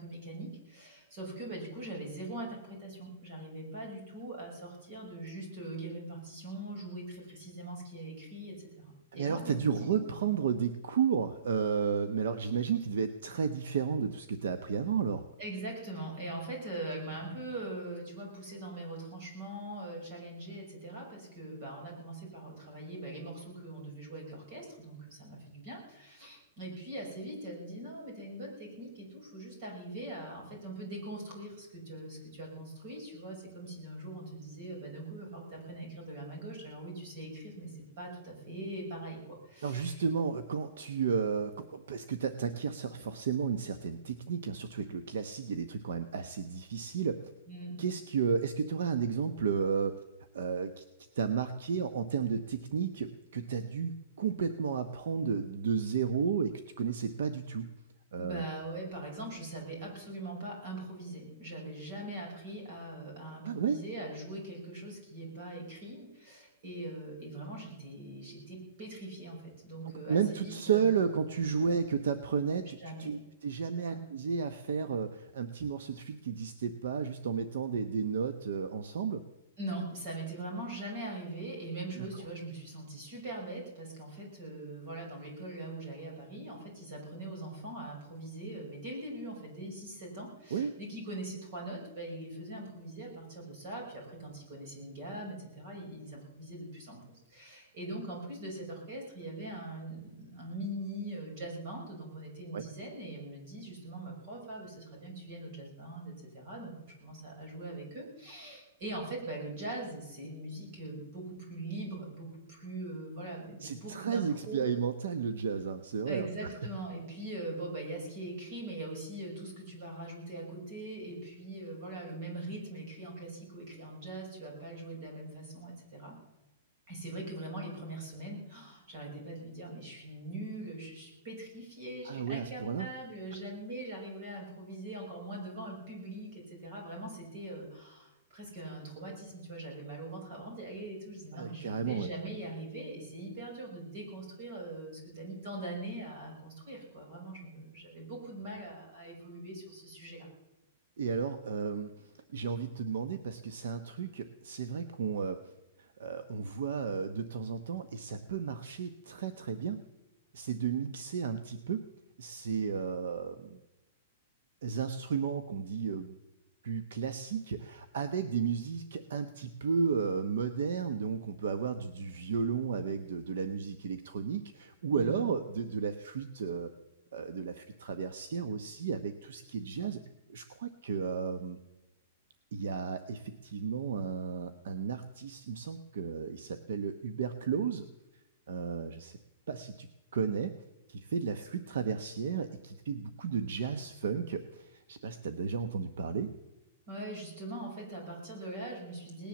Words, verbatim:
mécanique. Sauf que, bah, du coup, j'avais zéro interprétation. J'arrivais pas du tout à sortir de juste, heu, lire une partition, jouer très précisément ce qu'il y avait écrit et cetera et Et alors, tu as dû reprendre des cours, heu, mais alors j'imagine qu'ils devaient être très différents de tout ce que tu as appris avant alors? Exactement et en fait, heu, elle m'a un peu, heu, tu vois, poussée dans mes retranchements, heu, challengée et cetera parce que, bah, on a commencé par retravailler, bah, les morceaux qu'on devait jouer avec l'orchestre, donc ça m'a fait du bien et puis assez vite, elle me dit: «Non, mais tu as une bonne technique et tout, faut juste arriver à, en fait, un peu déconstruire ce que tu as ce que tu as construit», tu vois? C'est comme si d'un jour on te disait, heu: «Bah, d'un coup, il va falloir que tu apprennes à écrire de la main gauche. Alors oui, tu sais écrire, mais c'est pas tout à fait pareil, quoi». Alors justement, heu, quand tu, heu, quand parce que tu as tu acquiers cer forcément une certaine technique, hein, surtout avec le classique, il y a des trucs quand même assez difficiles. Mmh. Qu'est-ce que est-ce que tu aurais un exemple, heu heu, qui qui t'a marqué en termes de technique, que tu as dû complètement apprendre de de zéro et que tu connaissais pas du tout? Heu Bah, ouais, par exemple, je savais absolument pas improviser. J'avais jamais appris à, heu, à Ah ouais? improviser, à jouer quelque chose qui est pas écrit et heu et vraiment j'étais j'étais pétrifiée, en fait, donc Donc heu, même assez toute vite, heu seule, heu, quand tu jouais et que tu apprenais, tu tu t'es Jamais, tu t'es jamais jamais. amusée à faire, heu, un petit morceau de flûte qui existait pas, juste en mettant des des notes, heu, ensemble? Non, ça m'était vraiment jamais arrivé et même chose, tu vois, D'accord. je me suis sentie super bête parce qu'en fait, heu, voilà, dans l'école là où j'allais à Paris, en fait, ils apprenaient aux enfants à improviser, heu, mais dès le début, en fait, dès six sept ans. Oui. Dès qu'ils connaissaient trois notes, bah, ils les faisaient improviser à partir de ça, puis après quand ils connaissaient une gamme et cetera, ils ils improvisaient de plus en plus et donc en plus de cet orchestre, il y avait un un mini, heu, jazz band, donc on était une Ouais. dizaine et elle me dit justement ma prof: «Ah, bah, ce serait bien que tu viennes au jazz band et cetera», donc je commence à à jouer avec eux et en fait, bah, le jazz, c'est une musique, heu, beaucoup plus libre, beaucoup plus, heu, voilà, avec C'est beaucoup très d'impro. expérimental le jazz, hein, c'est vrai, hein. Exactement et puis, heu, bon, bah, il y a ce qui est écrit, mais il y a aussi, heu, tout ce que tu vas rajouter à côté et puis, heu, voilà, le même rythme écrit en classique ou écrit en jazz, tu vas pas le jouer de la même façon et cetera et c'est vrai que vraiment les premières semaines, j'arrêtais pas de lui dire: «Mais je suis nulle, je suis pétrifiée, je Ah suis ouais, à ce point-là? incapable, jamais j'arriverai à improviser, encore moins devant un public» et cetera. Vraiment, c'était, heu, presque un traumatisme, tu vois? J'avais mal au ventre avant d'y aller et tout. Je disais: «Non, Ah mais je vais carrément, ouais. jamais y arriver» et c'est hyper dur de déconstruire, heu, ce que tu as mis tant d'années à à construire, quoi. Vraiment, je me j'avais beaucoup de mal à à évoluer sur ce sujet-là. Et alors, hem, j'ai envie de te demander parce que c'est un truc, c'est vrai qu'on, heu heu, on voit, heu, de temps en temps et ça peut marcher très, très bien, c'est de mixer un petit peu ces, hem, instruments qu'on dit, heu, plus classiques avec des musiques un petit peu, heu, modernes. Donc on peut avoir du du violon avec de de la musique électronique ou Mmh. alors de de la flûte, heu heu, de la flûte traversière aussi avec tout ce qui est jazz. Je crois que, hem, il y a effectivement un un artiste, il me semble qu'il s'appelle Hubert Claus, heu, je sais pas si tu connais, qui fait de la flûte traversière et qui fait beaucoup de jazz funk. Je sais pas si tu as déjà entendu parler? Ouais, justement, en fait, à partir de là, je me suis dit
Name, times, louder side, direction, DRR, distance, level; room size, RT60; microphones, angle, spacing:
voice 1, 0.0-10.2 15.4-40.0 47.5-47.8 58.2-71.0 72.8-73.1 73.9-74.0 79.6-97.0 97.3-114.6 116.1-126.2 126.9-150.3 174.9-175.3 196.9-199.3, right 1 dB, 35° right, 0 dB, 6.3 m, -42 dB
voice 2, 9.1-15.2 39.6-47.3 47.8-50.0 50.3-50.8 51.1-57.7 58.1-58.4 63.4-63.8 70.1-79.2 82.0-82.1 90.5-90.7 102.5-102.7 113.6-116.5 132.0-132.9 141.3-142.1 151.0-151.9 152.3-155.4 155.8-159.8 160.3-161.8 162.2-163.6 164.6-166.2 166.6-176.7 177.1-180.0 180.3-181.6 182.5-187.9 188.5-189.2 189.5-189.9 190.1-190.6 190.9-196.3, right 6 dB, 65° right, 11 dB, 1.0 m, -33 dB
19.0 x 10.5 x 7.2 m, 1.0 s
hypercardioid pair, 180°, 0 cm